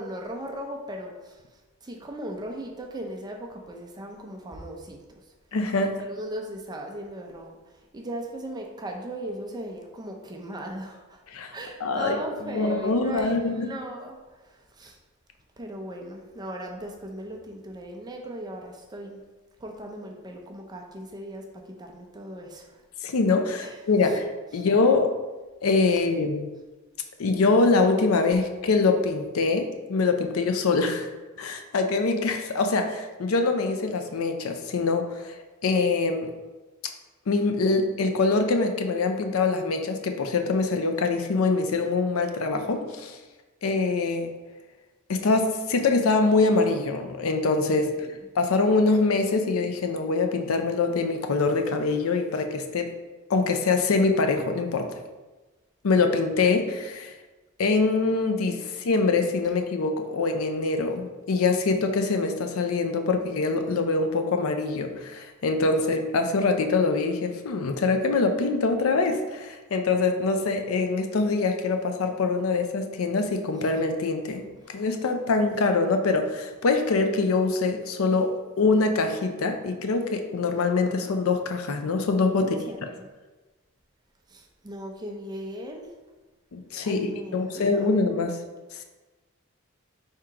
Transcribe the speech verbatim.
no es rojo rojo, pero sí como un rojito que en esa época pues estaban como famositos. Ajá. Todo el mundo se estaba haciendo de rojo. Y ya después se me cayó y eso se veía como quemado. Ay, Todo feo. Y no, yo, ay, ay. no. Pero bueno, ahora después me lo tinturé de negro y ahora estoy cortándome el pelo como cada quince días para quitarme todo eso. Sí, ¿no? Mira, yo, eh, yo la última vez que lo pinté, me lo pinté yo sola. Acá en mi casa, o sea, yo no me hice las mechas, sino eh, mi- el el color que me, que me habían pintado las mechas, que por cierto me salió carísimo y me hicieron un mal trabajo, eh, estaba, siento que estaba muy amarillo. Entonces pasaron unos meses y yo dije, no, voy a pintármelo de mi color de cabello y para que esté, aunque sea semi parejo, no importa. Me lo pinté en diciembre, si no me equivoco, o en enero, y ya siento que se me está saliendo porque ya lo, lo veo un poco amarillo. Entonces, hace un ratito lo vi y dije, "Hmm, ¿será que me lo pinto otra vez?" Entonces, no sé, en estos días quiero pasar por una de esas tiendas y comprarme el tinte, que no está tan caro, ¿no? Pero puedes creer que yo usé solo una cajita y creo que normalmente son dos cajas, ¿no? Son dos botellitas. No, qué bien. Ay, Sí, yo no, usé una no. nomás.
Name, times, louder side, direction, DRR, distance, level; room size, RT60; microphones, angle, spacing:
voice 1, 0.0-5.3 5.8-11.2 11.5-15.0 15.6-19.2 19.6-22.8 23.6-24.2 24.5-24.7 47.7-48.3 82.4-83.1 84.3-85.9 86.8-88.0, right 1 dB, 20° right, 2 dB, 0.5 m, -38 dB
voice 2, 5.5-6.0 11.3-11.5 11.8-12.2 12.5-13.7 23.0-25.1 25.6-26.5 27.2-31.1 31.4-35.4 35.6-36.3 37.3-43.2 43.6-44.3 45.1-47.9 48.4-52.9 53.3-54.9 55.8-57.1 57.6-74.5 74.7-82.6 86.5-87.1 87.3-88.3, left 3 dB, 90° left, 6 dB, 0.5 m, -24 dB
3.6 x 2.9 x 4.6 m, 1.2 s
head